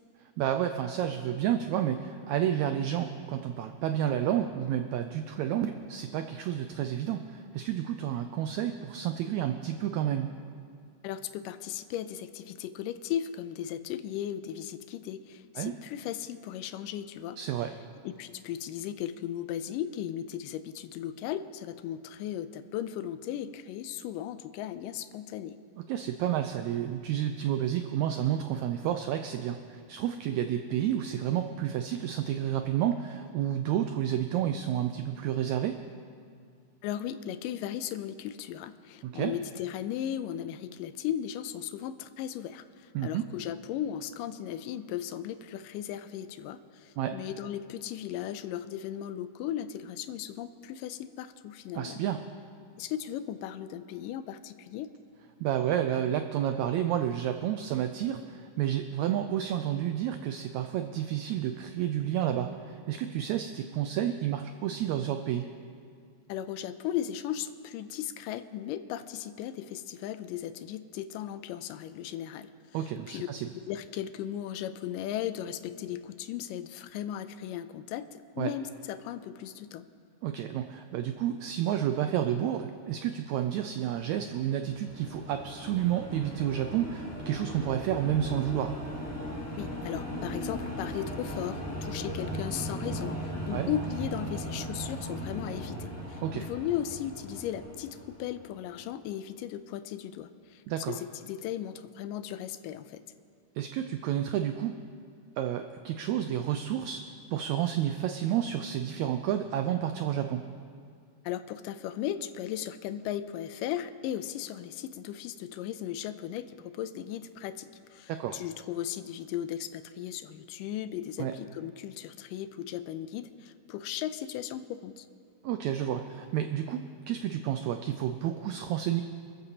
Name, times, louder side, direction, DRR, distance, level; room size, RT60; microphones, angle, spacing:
voice 1, 0.4-10.3 15.6-15.7 17.4-17.7 25.9-35.8 39.0-39.3 42.9-43.2 47.0-47.2 51.7-52.2 55.4-65.5 72.7-73.5 78.4-78.5 80.2-88.8 93.5-93.7 96.2-96.5 100.7-101.0 103.6-104.7 105.4-107.0 107.3-110.4 118.1-118.4 121.2-121.3 125.4-129.0, right 11 dB, 80° right, 7 dB, 1.6 m, -30 dB
voice 2, 11.0-17.4 18.0-25.6 36.8-52.0 52.8-54.9 66.3-72.5 72.8-73.3 73.5-79.9 89.6-103.0 111.2-125.1, left 10 dB, 90° left, 12 dB, 2.2 m, -36 dB
sound 1, 84.3-98.7, equal, 15° left, 0.5 m, -38 dB
27.5 x 13.5 x 2.9 m, 2.2 s
omnidirectional pair, 3.8 m